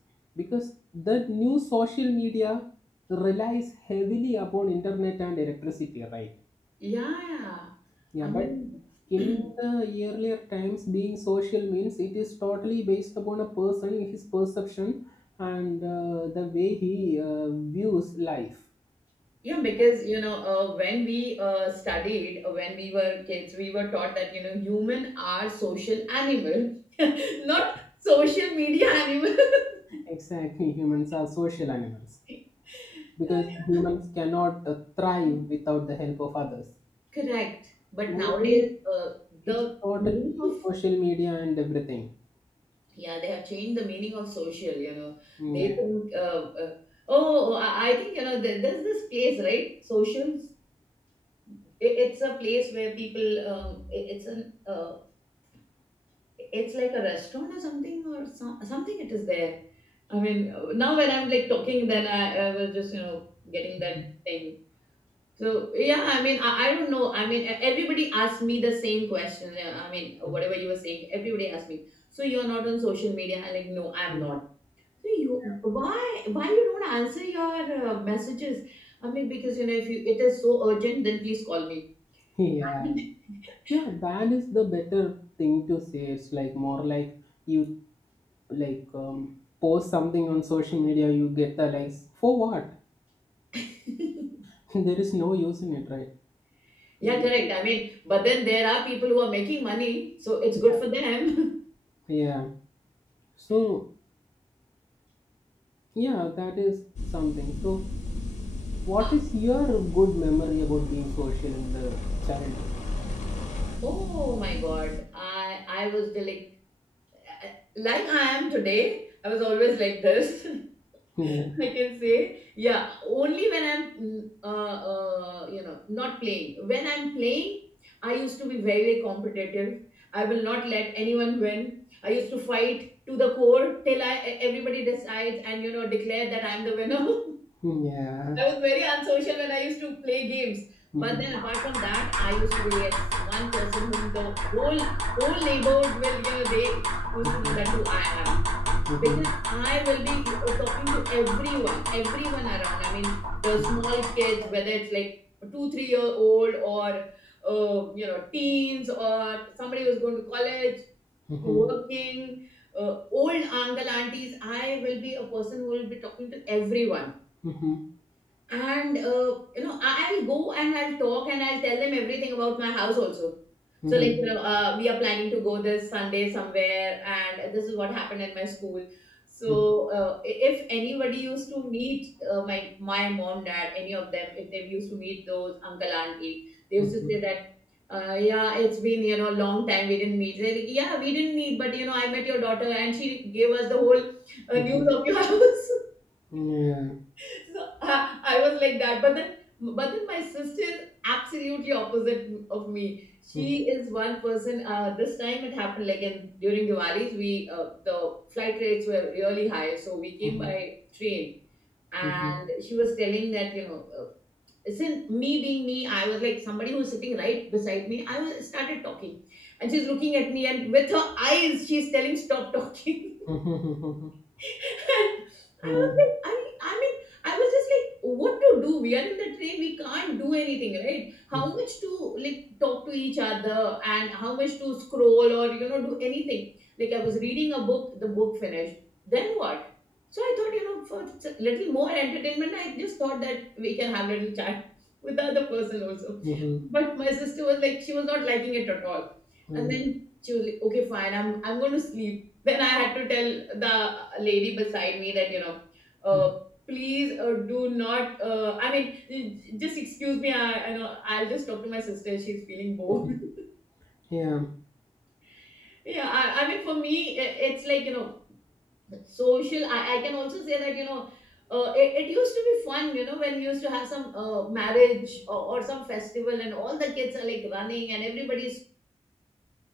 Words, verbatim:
because the new social media relies heavily upon internet and electricity, right? Yeah, yeah. Yeah, I but mean, in the earlier times, being social means it is totally based upon a person, his perception, and uh, the way he uh, views life. yeah, because you know, uh, when we uh, studied, uh, when we were kids, we were taught that you know, human are social animal, not social media animal. Exactly, humans are social animals because humans cannot uh, thrive without the help of others. Correct. But Nowadays, nowadays, uh, it's the meaning totally of social media and everything. yeah, they have changed the meaning of social. You know, they Yeah, think. Uh, uh, oh, I I think you know. there- There's this place, right? Socials. It- It's a place where people. Um, it- it's an. Uh, it's like a restaurant or something or some, something. It is there. I mean, uh, now when I'm like talking, then I, I was just you know getting that thing. So yeah, I mean, I, I don't know. I mean, e- everybody asked me the same question. Yeah, I mean, whatever you were saying, everybody asked me. So you're not on social media? I'm like, no, I'm not. So you, why, why you don't answer your uh, messages? I mean, because you know, if you, it is so urgent, then please call me. I yeah. mean, Yeah, that is the better thing to say. It's like more like you like um, post something on social media, you get the likes. For what? There is no use in it, right? yeah, correct. I mean, but then there are people who are making money, so it's good for them. Yeah. So yeah, that is something. So what is your good memory about being social in the childhood? Oh my God, I I was the like like I am today. I was always like this. Yeah. I can say, yeah, only when I'm, mm, uh, uh, you know, not playing. When I'm playing, I used to be very, very competitive. I will not let anyone win. I used to fight to the core till I everybody decides and you know declare that I'm the winner. Yeah. I was very unsocial when I used to play games. But then Mhm. apart from that, I used to be yes, one person whom the whole whole neighborhood will, you know, they used to know that who I am because Mhm. I will be uh, talking to everyone, everyone around. I mean, the small kids, whether it's like two, three year old or uh, you know teens or somebody who's going to college, Mhm. working, uh, old uncle aunties. I will be a person who will be talking to everyone Mhm. and uh, you know I- I'll go and I'll talk and I'll tell them everything about my house also. So like you Mhm. know uh, we are planning to go this Sunday somewhere and this is what happened in my school. Mhm. So uh, i- if anybody used to meet uh, my my mom dad any of them if they used to meet those uncle auntie they used to say Mhm. that uh, yeah it's been you know a long time we didn't meet. They're like, yeah we didn't meet but you know I met your daughter and she gave us the whole uh, news Mhm. of your house. Yeah. So I, I was like that but then but then my sister is absolutely opposite of me. She Mhm. is one person uh, this time it happened like in during Diwali's we uh, the flight rates were really high so we came Mhm. by train Mhm. and she was telling that you know uh, since me being me I was like somebody who's sitting right beside me I was, started talking and she's looking at me and with her eyes she's telling stop talking. Mhm. I was Yeah. like, I, I mean, I was just like, what to do? We are in the train, we can't do anything, right? How much to like talk to each other and how much to scroll or you know do anything. Like I was reading a book, the book finished. Then what? So I thought, you know, for s- little more entertainment, I just thought that we can have little chat with the other person also. Mhm. But my sister was like, she was not liking it at all. And Mhm. then she was like, okay, fine, I'm I'm going to sleep. Then I had to tell the lady beside me that, you know, uh, please uh, do not, uh, I mean, j- just excuse me. I, I know I'll just talk to my sister. She's feeling bored. Yeah. yeah, I, I mean, for me, i- it's like, you know, social I, I can also say that you know uh, it, it used to be fun you know when we used to have some uh, marriage or, or some festival and all the kids are like running and everybody's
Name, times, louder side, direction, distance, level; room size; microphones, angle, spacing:
voice 1, 0.4-0.7 0.9-2.6 3.1-6.3 8.1-8.5 9.1-15.0 15.4-18.5 27.6-27.7 30.1-32.1 33.2-36.6 38.1-38.7 39.5-39.6 39.8-40.1 40.4-42.1 45.4-45.8 63.9-64.0 70.2-70.4 74.1-74.3 75.4-75.5 82.4-82.9 83.5-85.1 85.4-87.1 87.5-87.7 88.5-89.3 89.6-92.0 92.2-92.7 94.7-96.1 97.0-97.2 102.1-102.5 103.4-103.8 106.0-106.8 107.1-107.9 108.9-112.7 121.2-121.5 137.6-138.4 140.9-141.2 147.2-147.6 148.9-149.2 153.6-153.7 161.3-161.6 167.4-167.8 173.8-174.2 179.5-179.6 186.8-187.1 194.5-194.8 196.3-196.9 203.3-203.5 210.2-210.5 212.0-212.3 223.3-224.1 225.6-226.0 231.3-231.4 246.2-246.6 249.5-249.8 256.1-256.2 262.9-263.0 264.1-264.5, left 3 dB, 25° left, 0.3 m, -28 dB
voice 2, 6.8-7.7 8.2-8.7 9.2-9.5 19.4-30.0 32.3-32.4 32.7-33.8 35.2-35.4 37.1-37.6 37.9-39.2 39.5-39.7 40.0-40.5 43.0-46.8 47.1-50.4 51.5-55.0 56.5-59.6 60.1-64.5 65.4-71.8 72.1-74.4 75.0-81.8 82.6-83.8 93.5-94.3 97.0-101.6 109.0-109.1 113.8-116.5 117.2-120.6 121.2-129.8 130.1-131.7 132.0-137.4 138.4-140.6 140.9-144.9 145.2-146.8 147.1-148.3 149.0-155.1 155.5-160.8 161.4-162.4 162.7-167.1 168.5-173.4 173.9-178.9 179.4-186.4 186.7-187.4 187.9-195.9 197.2-211.3 211.9-214.1 214.6-223.1 224.4-236.5 236.8-238.7 239.1-239.7 240.1-244.6 245.0-249.1 249.5-250.0 250.2-252.2 252.4-255.6 256.0-263.2 265.3-268.2 268.9-271.2 271.5-278.6, left 1 dB, 15° right, 1.4 m, -27 dB
sound 1, 107.0-115.0, left 2 dB, 85° left, 0.5 m, -32 dB
sound 2, 141.3-154.5, equal, 75° right, 0.8 m, -28 dB
3.9 x 2.2 x 2.2 m
cardioid pair, 40°, 12 cm